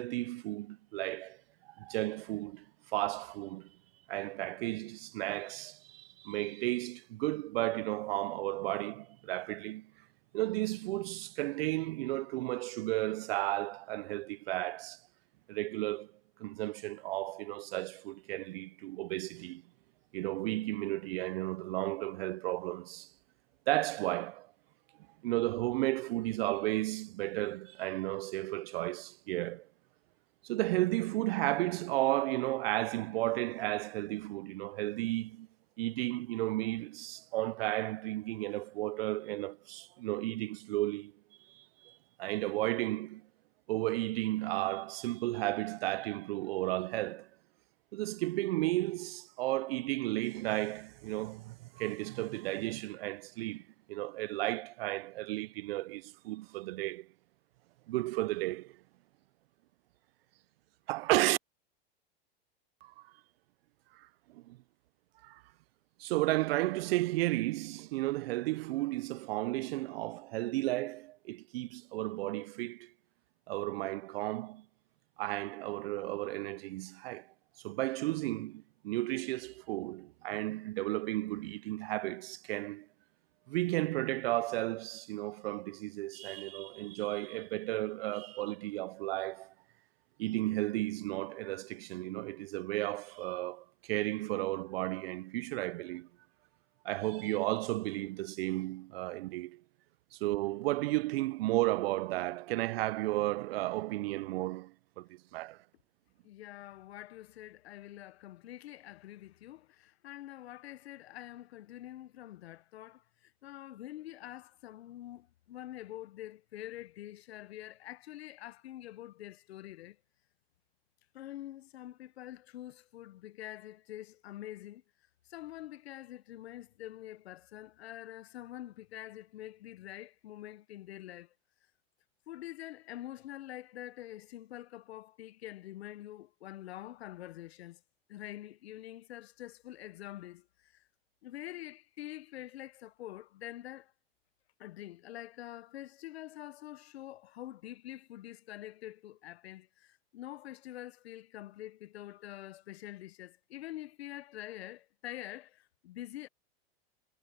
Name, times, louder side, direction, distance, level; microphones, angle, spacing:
voice 1, 0.0-1.4 1.6-3.8 4.1-9.9 10.3-15.0 15.5-16.1 16.4-19.6 20.1-23.1 23.7-24.5 25.2-29.7 30.4-35.5 35.8-41.1 41.5-43.3 43.7-47.3 47.9-57.1 57.9-58.7 60.9-61.4 62.8-63.0 63.9-64.6 65.2-65.4 66.0-72.9 73.5-74.7 75.2-77.3 77.6-82.9 83.5-89.5 90.2-96.1 96.8-99.6 100.1-105.6, right 18 dB, 75° right, 0.5 m, -33 dB
voice 2, 106.2-120.0 121.1-124.8 125.3-131.3 132.3-137.8 138.1-140.8 141.2-143.9 144.6-156.3, left 14 dB, 85° left, 0.9 m, -46 dB
supercardioid pair, 135°, 31 cm